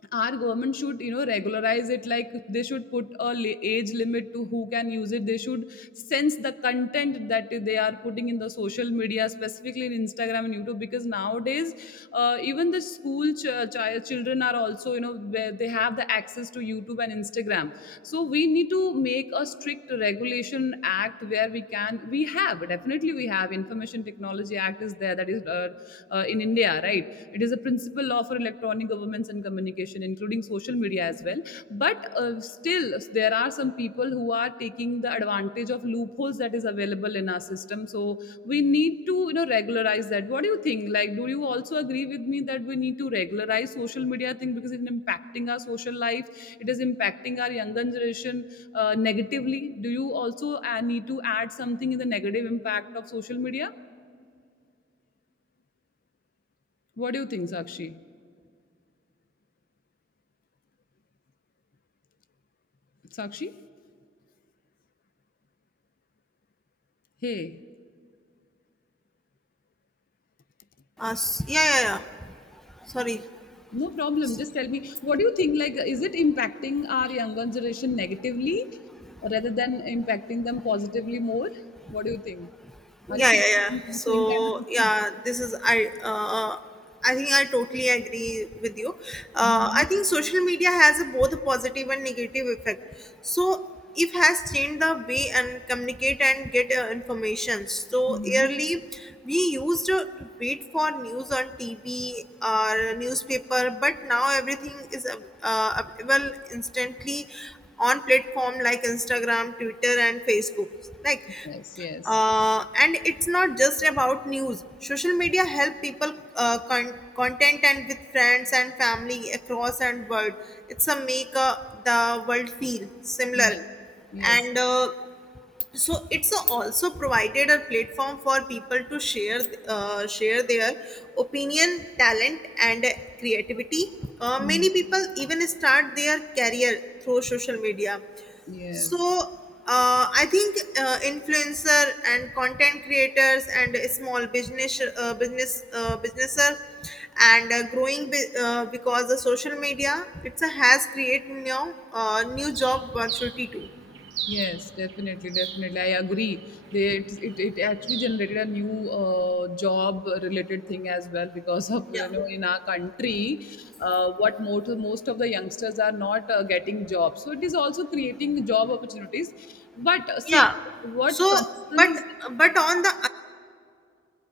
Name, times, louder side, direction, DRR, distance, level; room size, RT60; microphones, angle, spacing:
voice 1, 0.1-53.7 57.0-58.0 63.2-63.5 67.2-67.6 73.7-78.8 79.2-81.6 81.9-82.5 83.1-83.4 83.7-84.9 89.4-89.9 98.1-98.5 111.5-112.1 123.3-123.6 124.1-124.4 134.4-134.7 138.5-139.0 154.3-170.5 170.8-171.4 171.7-172.0, left 4 dB, 55° left, 15 dB, 0.6 m, -27 dB
voice 2, 71.0-72.1 72.8-73.3 83.1-86.6 87.0-93.6 94.0-110.7 111.0-111.5 111.8-120.4 120.8-123.6 124.2-125.0 125.7-133.9 134.2-136.8 137.1-138.0 138.7-139.3 139.7-153.7 161.9-162.1 170.3-170.6 171.1-171.5 171.8-173.1, equal, ahead, 11 dB, 0.6 m, -24 dB
Bird, 152.5-159.2, right 10 dB, 90° right, 1.3 m, -37 dB
23.0 x 21.5 x 7.7 m, 2.3 s
head